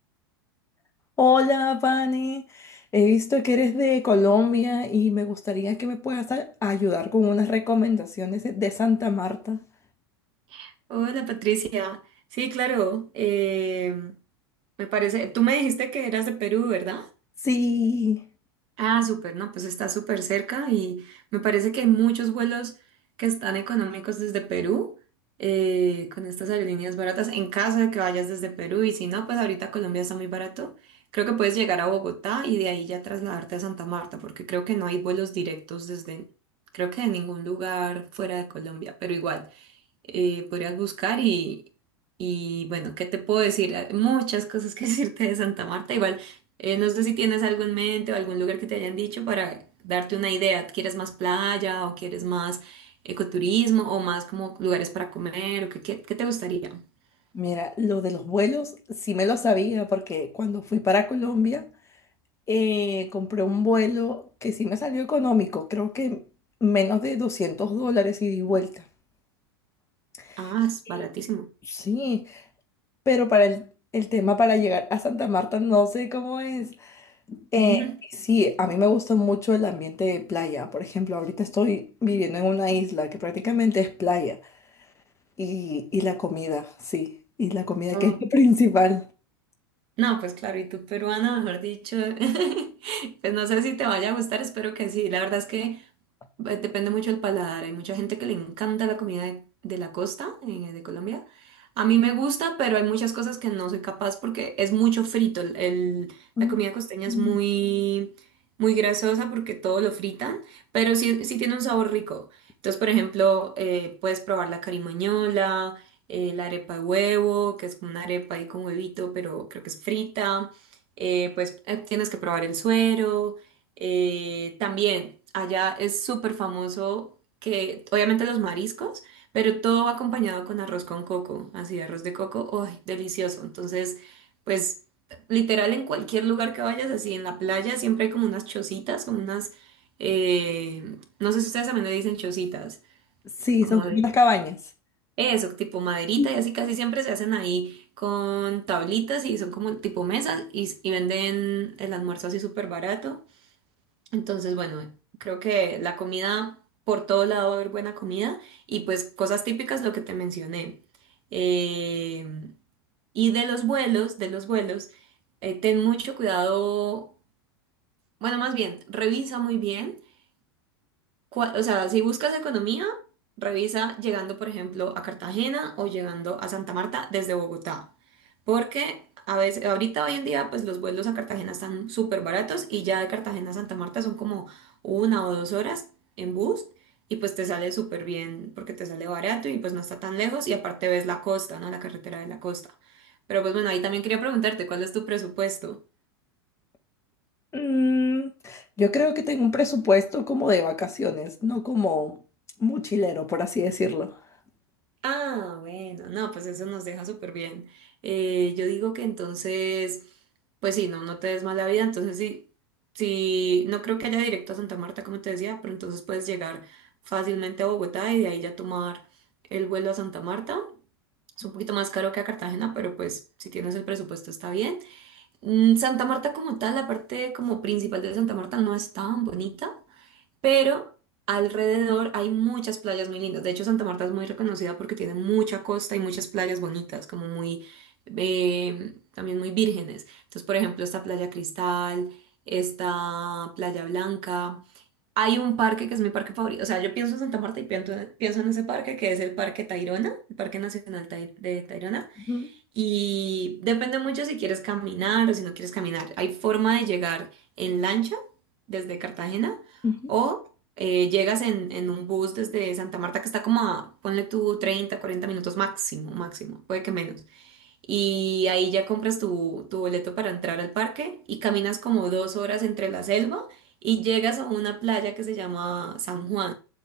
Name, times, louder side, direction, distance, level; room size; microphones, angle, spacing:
voice 1, 1.2-9.6 17.4-18.3 57.3-61.7 62.5-66.2 66.6-68.7 70.3-70.4 70.9-71.0 71.7-72.4 73.1-77.0 77.3-77.8 78.3-84.4 85.4-89.1 106.4-106.6 107.1-107.4 143.4-144.6 146.2-146.3 197.5-202.2 202.6-204.2 252.3-252.5 259.8-260.1, left 4 dB, 20° left, 2.0 m, -24 dB
voice 2, 10.5-12.0 12.3-14.2 14.8-17.1 18.8-22.8 23.2-24.9 25.4-30.7 31.1-36.3 36.7-39.7 40.1-41.6 42.2-56.8 70.4-71.5 77.6-78.0 87.9-88.2 90.0-95.9 96.4-106.2 106.5-108.1 108.6-112.3 112.6-115.8 116.1-120.5 121.0-123.4 123.8-127.1 127.4-134.7 135.3-139.7 140.0-142.8 143.6-144.0 145.2-153.2 154.1-154.9 155.2-156.6 156.9-160.8 161.3-162.5 163.1-164.9 165.4-167.1 168.2-170.0 171.3-173.0 173.4-177.9 178.5-185.9 186.2-186.7 187.1-192.6 193.3-195.8 205.0-210.0 210.6-212.4 213.0-219.0 219.5-220.7 221.4-229.8 230.4-230.9 231.3-242.1 242.5-244.6 245.2-252.3 252.8-257.3 257.6-258.3 258.7-259.6 260.1-260.4 260.8-273.6 273.8-276.5, right 8 dB, 45° right, 2.1 m, -27 dB
7.8 x 6.9 x 4.9 m
figure-of-eight pair, 90°, 13 cm